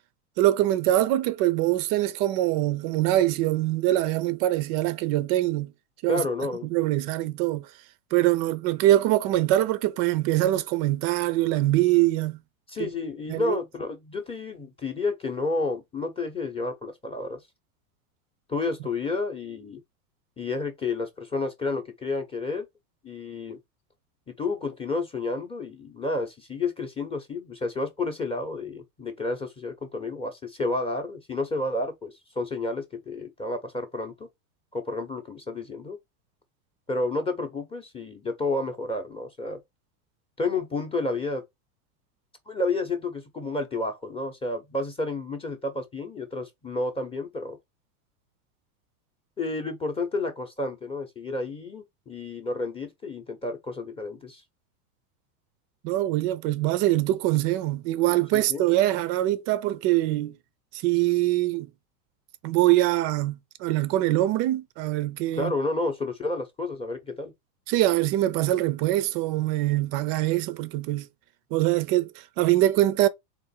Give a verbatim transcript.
Te lo comentabas porque pues vos tenés como, como una visión de la vida muy parecida a la que yo tengo. Sí, vas Claro, a no. progresar y todo. Pero no, no quería como comentarlo porque pues empiezan los comentarios, la envidia. Sí, Sí, sí, y no, te lo- yo te, te diría que no, no te dejes llevar por las palabras. Tu vida es tu vida y, y es que las personas crean lo que crean querer y, y tú continúas soñando y nada, si sigues creciendo así, o sea, si vas por ese lado de, de crear esa sociedad con tu amigo, va a se, se va a dar, si no se va a dar, pues son señales que te, te van a pasar pronto, como por ejemplo lo que me estás diciendo, pero no te preocupes y ya todo va a mejorar, ¿no? O sea, estoy en un punto de la vida, pues, la vida siento que es como un altibajo, ¿no? O sea, vas a estar en muchas etapas bien y otras no tan bien, pero eh, lo importante es la constante, ¿no? De seguir ahí y no rendirte e intentar cosas diferentes. no, William, pues voy a seguir tu consejo. Igual Sí, pues te sí. voy a dejar ahorita porque sí voy a hablar con el hombre, a ver qué, Claro, no, no, soluciona las cosas, a ver qué tal. sí, a ver si me pasa el repuesto o me paga eso, porque pues, vos sabes que a fin de cuentas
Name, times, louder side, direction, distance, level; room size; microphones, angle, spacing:
voice 1, 0.4-5.7 6.0-6.2 6.7-7.7 8.1-12.4 12.8-12.9 13.3-13.6 55.8-60.3 60.7-61.7 62.4-65.5 67.7-71.1 71.5-73.1, right 15 dB, 35° right, 0.4 m, -23 dB
voice 2, 6.1-6.7 12.7-17.4 18.5-19.8 20.4-22.7 23.0-23.6 24.3-34.3 34.7-36.0 36.9-39.6 40.4-41.4 42.5-47.6 49.4-54.4 58.1-58.6 65.4-67.3, left 3 dB, 15° left, 0.7 m, -30 dB
3.8 x 3.0 x 4.1 m
supercardioid pair, 135°, 44 cm